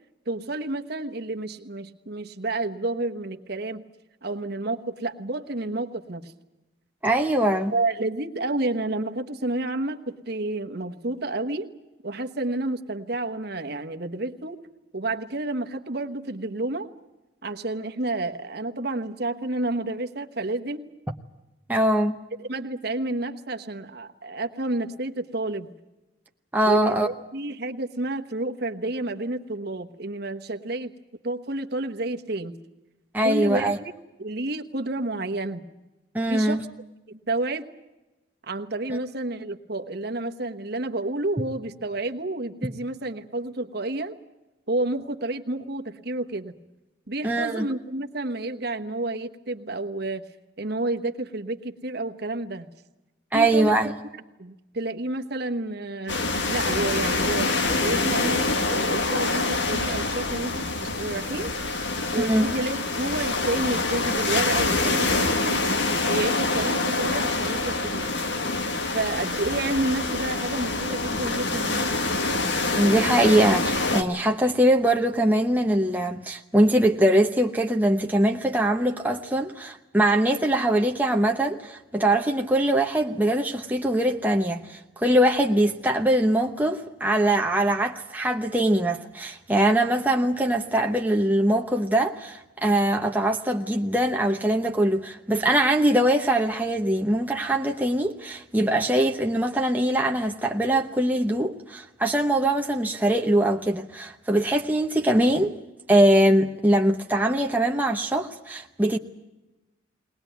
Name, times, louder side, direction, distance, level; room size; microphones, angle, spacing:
voice 1, 0.3-3.8 4.2-6.3 7.7-11.7 12.0-14.6 14.9-16.9 17.4-20.9 22.5-25.7 26.6-30.9 31.2-32.5 33.2-33.9 34.2-35.7 36.3-36.7 37.1-37.7 38.5-44.2 44.7-46.5 47.1-50.3 50.6-52.7 53.3-53.7 54.4-56.2 56.5-61.5 62.1-65.6 66.1-68.1 68.9-71.8, right 2 dB, 50° right, 1.2 m, -30 dB
voice 2, 7.0-7.7 21.7-22.1 26.5-27.1 33.1-33.8 36.1-36.6 47.2-47.7 53.3-53.9 62.2-62.5 72.7-105.6 105.9-109.0, right 1 dB, 10° right, 0.9 m, -22 dB
sound 1, 56.1-74.0, left 3 dB, 65° left, 1.6 m, -26 dB
21.0 x 19.5 x 9.3 m
head